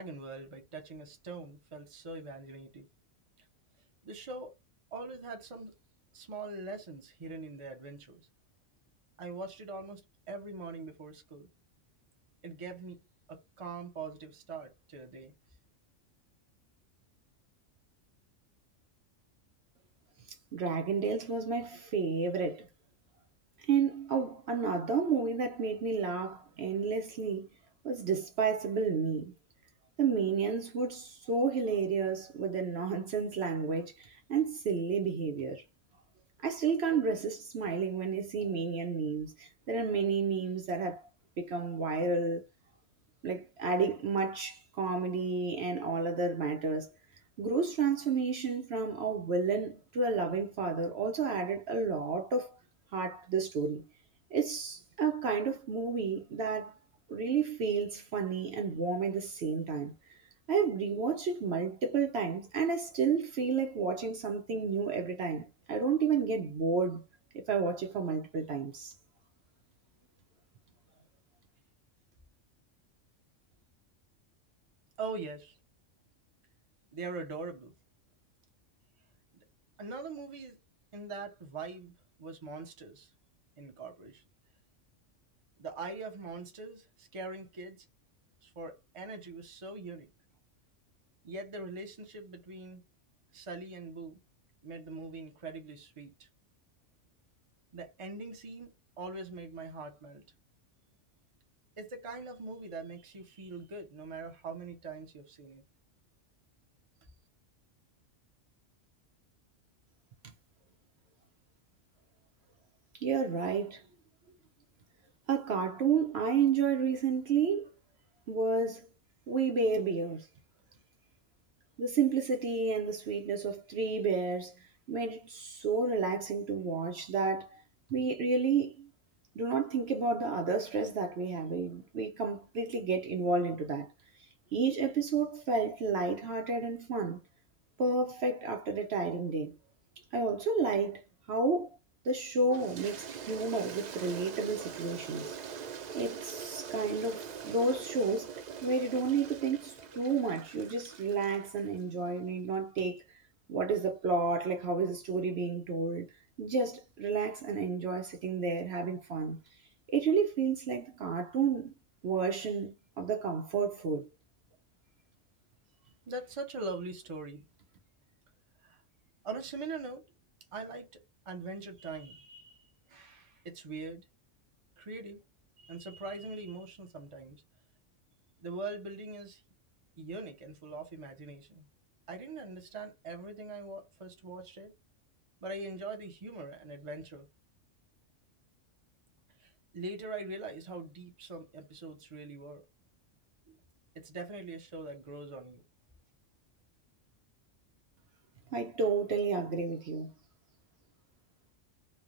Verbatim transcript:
Dragon World by touching a stone felt so imaginative. The show always had some small lessons hidden in the adventures. I watched it almost every morning before school. It gave me a calm, positive start to the day. Dragon Tales was my favorite. And uh, another movie that made me laugh endlessly was Despicable Me. The minions were so hilarious with their nonsense language and silly behavior. I still can't resist smiling when I see minion memes. There are many memes that have become viral, like adding much comedy and all other matters. Gru's transformation from a villain to a loving father also added a lot of heart to the story. It's a kind of movie that really feels funny and warm at the same time. I have rewatched it multiple times and I still feel like watching something new every time. I don't even get bored if I watch it for multiple times. Oh, yes, they are adorable. Another movie in that vibe was Monsters Incorporation. The idea of monsters scaring kids for energy was so unique. Yet the relationship between Sully and Boo made the movie incredibly sweet. The ending scene always made my heart melt. It's the kind of movie that makes you feel good no matter how many times you've seen it. You're right. A cartoon I enjoyed recently was We Bear Bears. The simplicity and the sweetness of Three Bears made it so relaxing to watch that we really do not think about the other stress that we have. We, we completely get involved into that. Each episode felt light-hearted and fun, perfect after a tiring day. I also liked how the show mixed humor with relatable situations. It's kind of those shows where you don't need to think too much. You just relax and enjoy. You need not take what is the plot, like how is the story being told. Just relax and enjoy sitting there having fun. It really feels like the cartoon version of the comfort food. That's such a lovely story. On a similar note, I liked Adventure Time. It's weird, creative, and surprisingly emotional sometimes. The world building is unique and full of imagination. I didn't understand everything I wa- first watched it, but I enjoyed the humor and adventure. Later, I realized how deep some episodes really were. It's definitely a show that grows on you. I totally agree with you.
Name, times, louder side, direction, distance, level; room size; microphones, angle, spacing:
voice 1, 0.0-2.9 3.4-3.5 4.0-4.5 4.9-5.7 6.1-8.2 9.2-11.5 12.4-13.0 13.3-15.3 21.8-22.1 75.0-75.6 76.9-77.7 79.3-79.4 79.8-80.6 80.9-81.9 82.2-83.1 83.6-84.2 85.6-87.9 88.4-90.1 91.2-92.8 93.3-94.2 94.6-96.3 97.7-100.3 101.8-105.6 166.1-167.4 168.6-168.8 169.2-170.1 170.5-170.9 171.3-174.0 174.8-175.2 175.6-177.4 178.4-179.4 180.0-181.7 182.1-184.7 185.4-187.3 189.4-192.6 193.5-193.6 193.9-195.6, right 3 dB, 30° right, 0.7 m, -42 dB
voice 2, 20.5-22.7 23.6-27.5 27.8-29.3 30.0-35.6 36.4-41.1 41.4-42.4 43.2-46.9 47.4-52.6 52.9-53.8 54.3-56.8 57.1-59.9 60.5-67.0 67.3-68.9 110.2-110.3 112.9-113.9 115.3-117.7 118.3-118.9 119.3-120.3 121.8-124.5 124.9-127.6 127.9-128.9 129.4-133.9 134.5-137.2 137.8-139.6 140.1-141.0 141.3-141.7 142.0-145.7 145.9-148.3 148.6-153.2 153.5-156.1 156.4-159.4 159.9-161.7 162.0-164.1 198.5-200.1, right 5 dB, 65° right, 0.8 m, -31 dB
Toilet flush, 142.5-151.9, right 7 dB, 90° right, 0.3 m, -43 dB
3.2 x 2.1 x 2.4 m
omnidirectional pair, 1.3 m